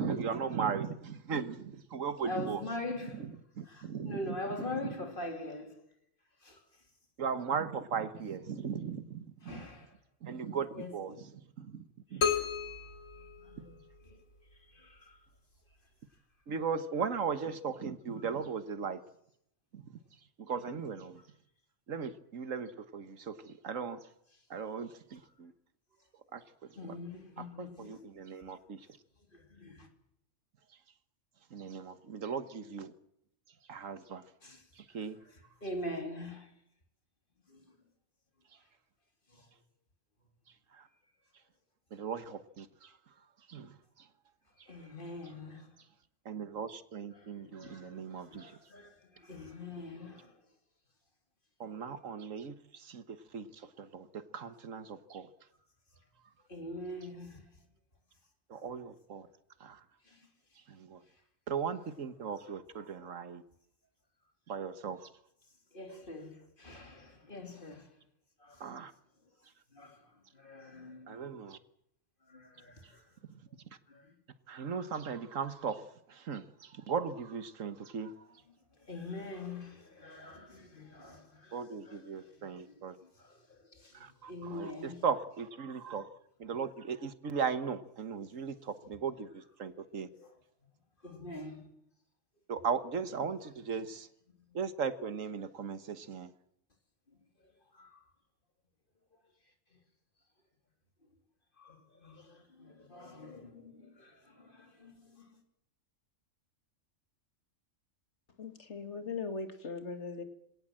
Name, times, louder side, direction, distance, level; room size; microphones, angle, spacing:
voice 1, 0.0-2.6 3.6-4.4 7.2-9.6 10.2-11.1 11.6-11.8 12.1-12.3 16.5-19.0 19.7-19.9 20.4-21.2 21.9-24.0 24.5-25.5 26.3-26.7 27.4-28.8 31.5-32.9 33.7-34.2 34.8-35.2 40.8-40.9 41.9-42.9 43.5-43.7 46.2-48.6 51.6-53.0 53.3-55.3 58.5-59.3 59.6-59.8 60.7-61.0 61.5-63.4 64.5-65.1 68.6-68.9 71.1-71.6 73.3-73.4 74.5-78.1 81.5-83.0 83.9-86.1 86.4-90.1 92.5-94.1 94.5-96.3, right 6 dB, 80° right, 1.6 m, -37 dB
voice 2, 2.2-3.2 3.6-5.8 6.4-6.6 9.4-10.0 10.7-11.2 12.1-12.3 13.2-15.2 26.7-28.0 28.4-28.5 29.3-29.9 34.4-34.7 35.2-36.5 37.5-37.7 39.3-39.5 44.6-45.7 47.1-50.4 56.5-57.5 60.0-60.3 65.7-67.9 68.4-68.8 69.7-71.4 72.3-73.0 73.9-74.2 78.8-81.6 81.8-82.7 83.0-85.0 90.1-90.4 91.0-91.7 97.4-98.0 99.7-99.8 101.6-105.4, left 2 dB, 40° left, 3.2 m, -44 dB
sound 1, 12.2-14.1, left 6 dB, 75° left, 3.0 m, -33 dB
voice 3, 108.4-110.2, left 4 dB, 60° left, 2.4 m, -39 dB
25.5 x 18.0 x 7.6 m
omnidirectional pair, 1.3 m